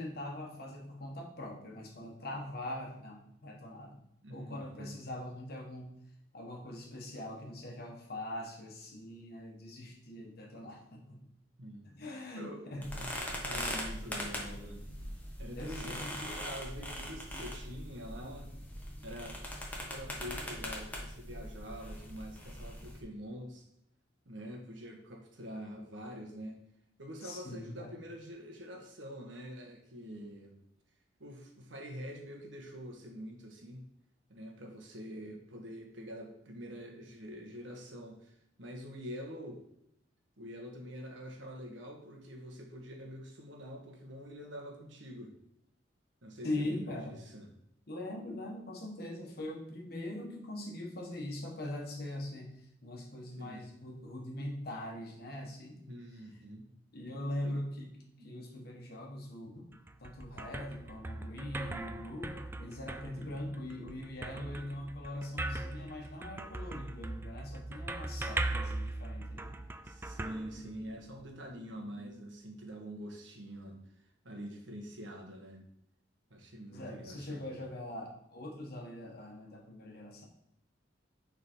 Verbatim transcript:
tentava fazer por conta própria, mas quando travava, não, não retornava. Uhum. Ou quando precisava muito de algum, alguma coisa especial que não se achava fácil, assim, né, eu desistia de detonar. Uhum. Eu, eu lembro que as benefícios que eu tinha lá era, era tudo, né? Você viajava e tudo mais, caçava pokémons, né? Podia capturar vários, né? Eu gostava bastante da primeira geração, né? Que o Fire Red meio que deixou você muito assim, né? Para você poder pegar a primeira geração. Mas o Yellow, o Yellow também era, eu achava legal porque você podia, né, meio que summonar um Pokémon e ele andava contigo. Não sei se Sim, cara. Disso. Lembro, né? Com certeza. Foi o primeiro que conseguiu fazer isso, apesar de ser assim, umas coisas mais rudimentares, né? Assim. Uhum. E eu lembro que, que os primeiros jogos, o, tanto o Red como o Green, o Blue, eles eram preto e branco, e o Yellow ele tinha uma coloraçãozinha, mas não era colorido ainda, né? Só tinha uma seta diferente. Né? Sim, sim, é só um detalhinho a mais, assim, que dava um gostinho ali diferenciado, né? Achei muito legal. Você chegou a jogar outros além da, além da primeira geração?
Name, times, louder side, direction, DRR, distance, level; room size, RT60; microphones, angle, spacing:
voice 1, 0.0-4.0 4.3-5.9 6.3-11.2 11.8-13.5 13.9-15.1 15.6-16.2 17.7-18.6 27.2-28.0 46.4-47.2 47.9-55.8 56.9-69.6 70.5-71.6 71.9-72.3 76.7-80.2, left 1 dB, 55° left, 0 dB, 1.4 m, -42 dB
voice 2, 4.2-5.0 11.6-11.9 12.3-12.6 12.9-14.8 15.4-18.5 19.0-19.4 19.9-23.6 24.3-26.6 27.0-30.5 31.2-33.8 34.3-39.6 40.4-45.3 46.2-47.5 53.4-53.6 55.9-56.7 57.4-57.6 58.2-58.3 63.0-63.4 69.5-73.8 74.2-75.6 76.3-77.6, equal, 85° right, 2 dB, 1.4 m, -46 dB
Creaking Wooden Floor, 12.8-23.0, equal, 10° left, 1.1 m, -41 dB
sound 1, 59.7-71.2, right 2 dB, 10° right, 0.3 m, -40 dB
6.7 x 3.9 x 4.5 m, 0.76 s
head